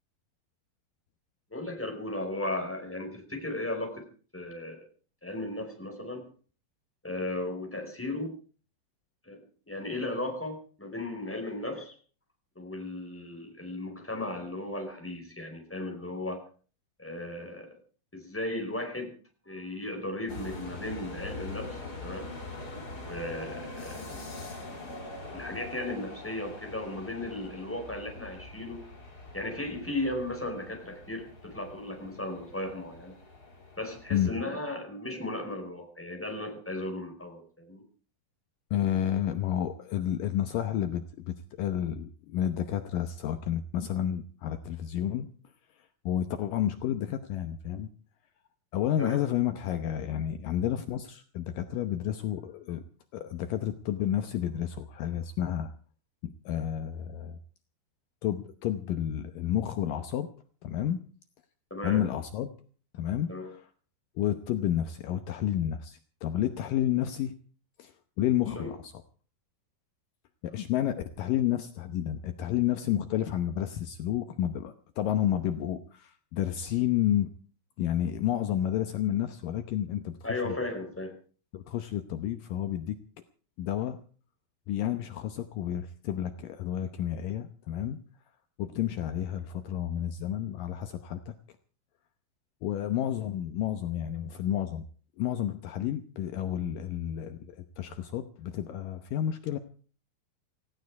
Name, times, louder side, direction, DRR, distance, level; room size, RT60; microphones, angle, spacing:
voice 1, 1.5-4.0 4.3-4.9 5.2-6.3 7.0-8.4 9.3-11.9 12.5-16.5 17.0-17.8 18.1-19.1 19.4-21.7 22.0-22.3 23.0-24.0 25.3-28.9 29.3-33.1 33.8-37.8 49.0-49.2 61.7-62.0 63.3-63.5 68.5-68.7 80.2-81.1, left 1 dB, 5° left, 2 dB, 4.6 m, -36 dB
sound 1, 20.3-34.1, left 2 dB, 25° left, 3.5 m, -43 dB
voice 2, 38.7-45.3 46.1-47.9 48.7-52.8 53.1-55.7 56.2-57.4 58.2-60.3 60.6-61.0 61.8-62.5 62.9-63.7 64.2-67.3 67.8-67.9 68.2-68.9 70.4-77.3 77.8-80.1 80.4-80.5 81.5-83.0 83.6-84.0 84.7-88.0 88.6-91.3 92.6-94.9 95.2-99.6, left 11 dB, 75° left, 9 dB, 2.5 m, -30 dB
18.5 x 16.0 x 4.7 m, 0.41 s
omnidirectional pair, 4.2 m